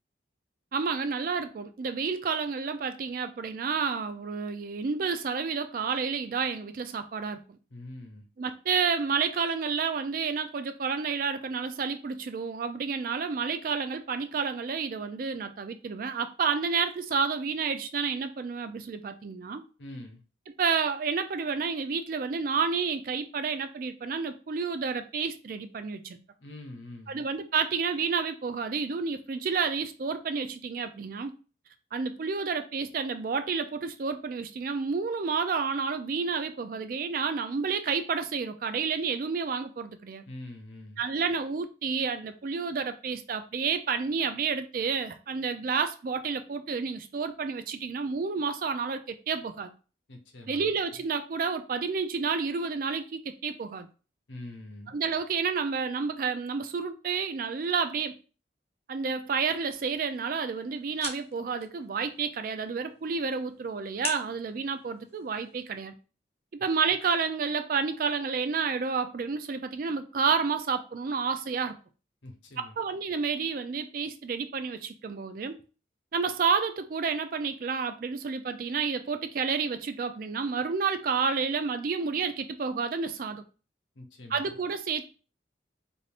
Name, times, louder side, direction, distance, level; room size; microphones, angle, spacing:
voice 1, 0.7-7.4 8.4-19.6 20.6-26.2 27.1-31.3 31.9-40.2 41.0-49.7 50.5-53.9 54.9-58.1 58.9-65.9 66.6-71.8 72.6-75.6 76.1-83.4 84.3-85.1, right 5 dB, 45° right, 0.3 m, -30 dB
voice 2, 7.7-8.3 19.8-20.2 26.4-27.2 40.3-41.0 50.1-50.7 54.3-54.9 72.2-72.8 84.0-84.6, left 1 dB, 75° left, 0.8 m, -44 dB
sound 1, 59.7-65.7, left 4 dB, 30° left, 0.6 m, -44 dB
2.5 x 2.5 x 3.3 m
head